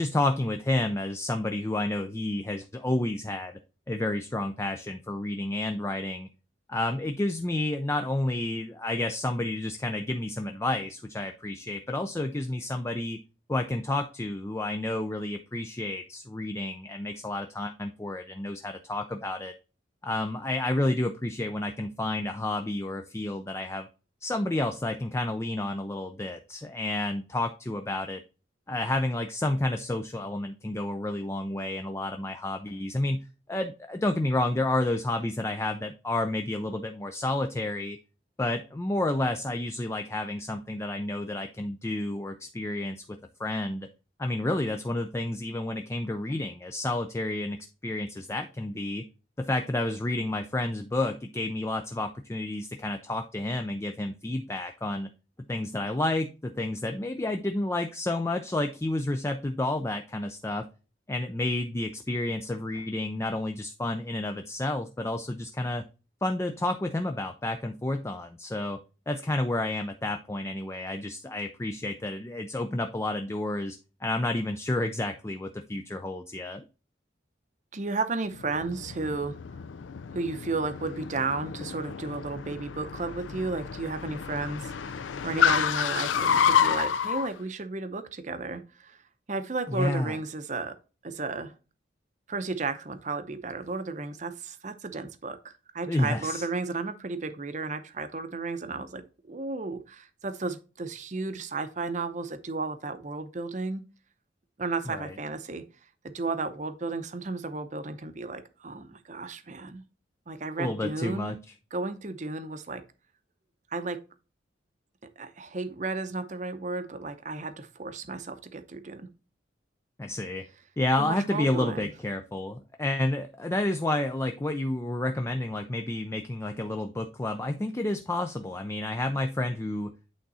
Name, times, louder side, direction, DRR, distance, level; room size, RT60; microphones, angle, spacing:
voice 1, 0.0-3.5 3.9-6.3 6.7-13.2 13.5-19.5 20.0-23.9 24.2-28.2 28.7-38.0 38.4-43.9 44.2-47.6 47.8-49.0 49.4-55.1 55.5-60.7 61.1-65.8 66.2-68.8 69.1-76.6 89.7-90.2 95.9-96.5 104.9-105.1 110.6-111.4 120.0-120.4 120.8-129.9, left 1 dB, 15° left, 5 dB, 0.4 m, -30 dB
voice 2, 77.7-79.4 80.1-89.0 89.3-90.8 91.0-91.5 92.3-103.8 104.6-105.6 106.1-109.8 110.3-111.3 111.7-112.8 113.7-114.0 115.2-119.1 121.0-121.9, right 3 dB, 40° right, 10 dB, 0.7 m, -33 dB
Car, 78.4-87.3, left 8 dB, 85° left, 0.4 m, -29 dB
8.5 x 3.6 x 4.1 m, 0.33 s
head